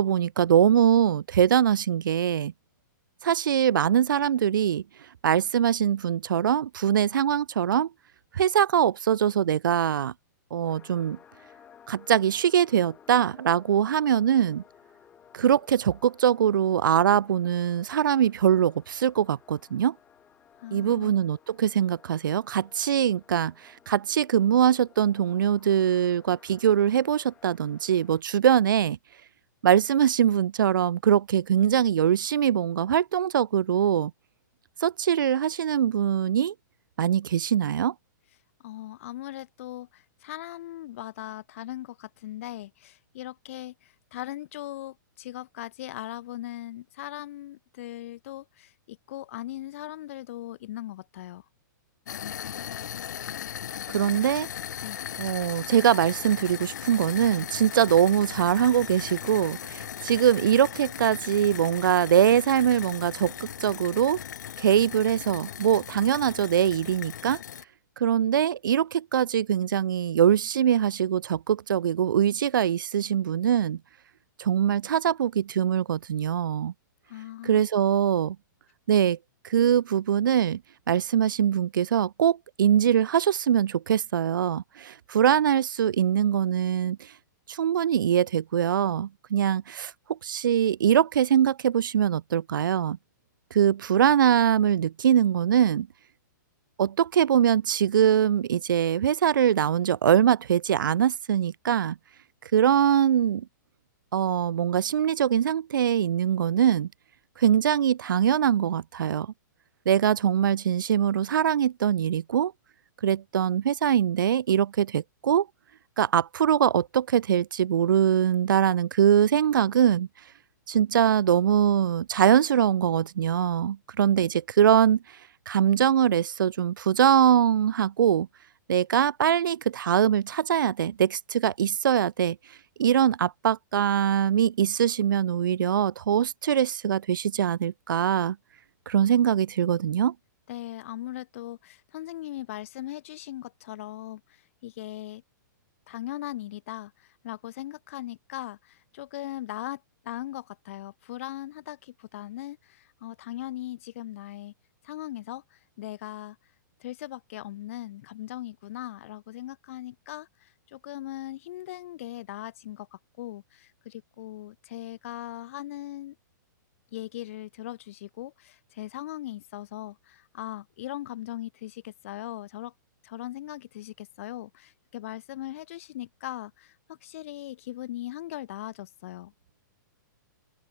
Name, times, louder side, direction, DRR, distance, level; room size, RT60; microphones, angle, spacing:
voice 1, 0.0-2.5 3.2-4.8 5.2-7.9 8.3-10.1 10.5-11.2 11.9-14.6 15.3-19.9 20.7-29.0 29.6-34.1 34.8-36.5 37.0-37.9 53.9-54.5 55.2-64.2 64.6-67.4 68.0-73.8 74.4-76.7 77.4-78.4 78.9-79.2 79.5-80.6 80.9-87.1 87.5-93.0 93.5-95.9 96.8-102.0 102.5-103.5 104.1-106.9 107.4-109.3 109.9-112.5 113.0-115.5 116.0-120.1 120.7-125.0 125.5-128.3 128.7-132.4 132.8-138.4 138.9-140.1, right 9 dB, 80° right, 0.6 m, -23 dB
sound 1, 10.7-28.2, left 8 dB, 10° left, 5.3 m, -56 dB
voice 2, 20.6-21.2 38.6-51.4 54.8-55.0 77.1-77.7 140.5-145.2 145.9-154.5 154.8-156.4 156.8-166.2 166.9-172.7 173.0-179.3, left 14 dB, 40° left, 2.6 m, -39 dB
sound 2, 52.1-67.6, left 10 dB, 60° left, 1.9 m, -38 dB
open air
hypercardioid pair, 170°, 11 cm